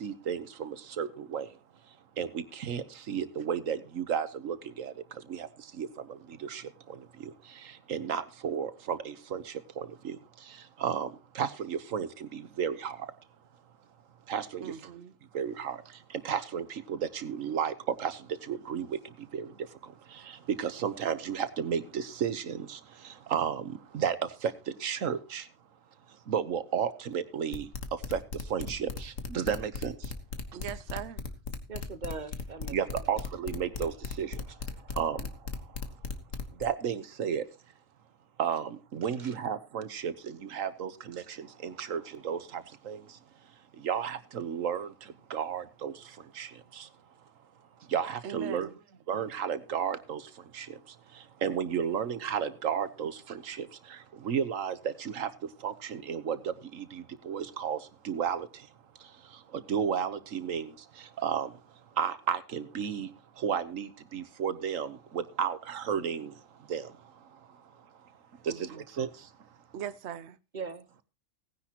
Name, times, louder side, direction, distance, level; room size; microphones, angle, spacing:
voice 1, 0.0-1.5 2.2-4.9 5.3-5.5 5.8-5.9 6.4-6.6 7.9-10.2 10.8-11.1 11.3-13.0 14.3-14.6 15.3-15.8 16.2-17.7 18.0-18.2 18.5-18.9 19.3-19.5 20.6-22.8 23.3-23.6 23.9-24.2 24.4-24.5 24.8-25.4 26.3-27.7 28.1-28.2 28.5-29.9 32.7-33.9 34.2-34.3 35.0-35.2 36.6-37.4 38.4-43.0 43.8-44.9 45.3-45.9 46.4-46.5 47.9-48.7 49.1-50.2 50.5-50.7 51.4-53.7 54.2-55.3 55.6-56.4 56.7-57.8 58.0-58.5 59.7-60.7 61.2-61.5 62.0-63.1 63.4-66.3 66.7-66.9 68.6-68.7 69.0-69.1, right 7 dB, 85° right, 1.4 m, -32 dB
voice 2, 14.6-15.1 30.5-31.2 48.2-48.7 68.5-68.8 69.7-70.4, right 9 dB, 65° right, 1.0 m, -40 dB
sound 1, 27.5-36.6, left 5 dB, 80° left, 1.8 m, -37 dB
voice 3, 31.7-33.1 34.7-35.0 39.2-39.4 70.5-70.9, right 4 dB, 40° right, 1.2 m, -41 dB
18.0 x 10.0 x 2.9 m
omnidirectional pair, 1.3 m